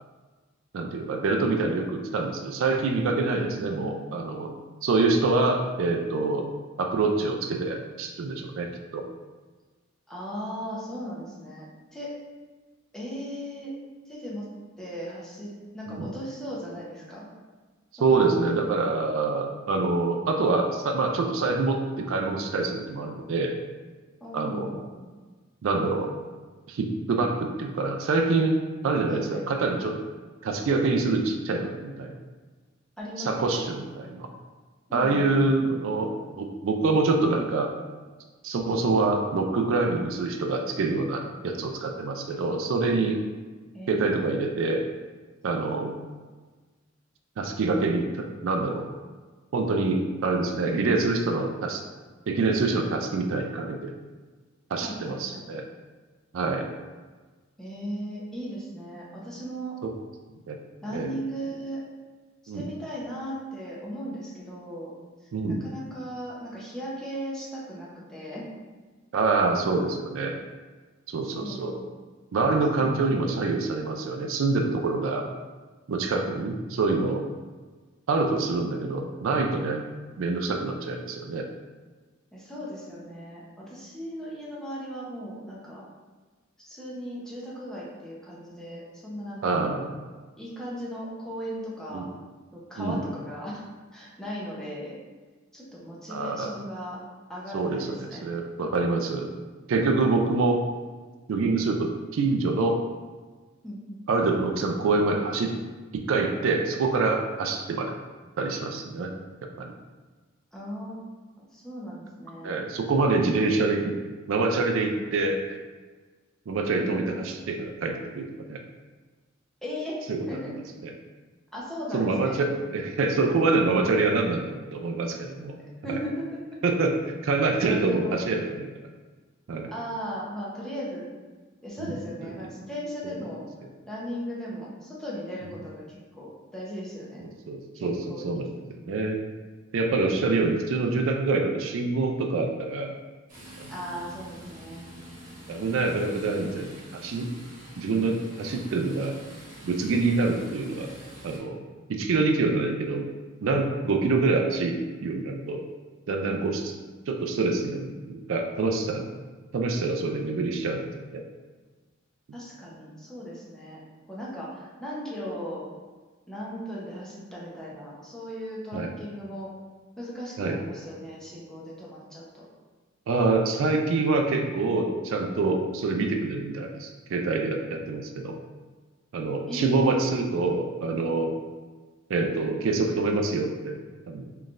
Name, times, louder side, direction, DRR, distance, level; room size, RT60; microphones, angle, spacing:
voice 1, 0.7-4.5 4.8-6.5 6.8-9.0 15.9-16.1 18.0-23.5 24.3-24.7 25.6-26.1 26.7-30.0 30.4-32.2 33.2-34.3 34.9-37.7 38.4-43.2 43.9-44.8 45.4-45.9 47.4-48.8 49.5-51.8 52.3-53.9 54.7-55.6 56.3-56.7 59.8-59.9 60.5-60.6 60.9-61.1 62.5-62.7 65.3-65.6 69.1-70.4 71.1-71.8 72.3-75.3 75.9-77.2 78.1-79.8 80.2-81.5 89.4-89.9 91.9-92.1 92.8-93.0 96.1-96.5 97.5-99.3 99.7-100.7 101.3-102.8 104.1-105.6 105.9-107.9 108.4-109.1 109.6-109.7 112.4-114.0 114.3-115.6 116.5-118.6 120.1-120.4 120.8-120.9 121.9-125.6 125.9-126.0 126.6-127.0 127.2-128.7 129.5-129.7 131.8-132.3 133.0-133.1 137.5-139.2 139.7-142.9 143.6-143.7 145.5-147.3 147.8-149.1 149.6-150.9 151.2-151.6 151.9-153.1 153.4-154.8 155.0-155.6 156.1-156.7 157.1-159.1 159.5-161.2 168.7-168.9 170.4-170.6 173.1-178.4 179.1-181.3 182.1-183.8 184.1-184.3, right 3 dB, 70° right, 4 dB, 0.4 m, -26 dB
voice 2, 3.4-4.0 10.1-11.6 11.9-12.1 12.9-13.7 14.1-14.5 14.8-17.3 18.0-18.5 24.2-25.1 29.1-29.4 33.0-33.6 34.9-35.4 43.7-44.3 54.8-55.4 57.6-59.8 60.8-61.8 62.5-64.9 65.5-68.4 71.3-71.8 72.7-73.0 82.3-85.8 86.6-89.6 90.4-92.1 92.5-93.7 93.9-95.0 95.5-97.0 97.3-98.2 103.6-104.0 110.5-111.1 111.4-112.6 119.6-120.5 121.5-122.4 125.8-126.6 127.6-128.2 129.7-131.1 131.6-133.5 133.9-137.2 137.7-138.4 143.7-144.9 156.2-156.7 162.3-163.8 164.1-165.7 166.3-169.5 170.0-172.5 179.5-179.9, equal, 5° left, -6 dB, 0.8 m, -37 dB
sound 1, 143.3-151.4, right 1 dB, 45° right, 1.5 m, -46 dB
4.0 x 3.2 x 2.5 m, 1.3 s
head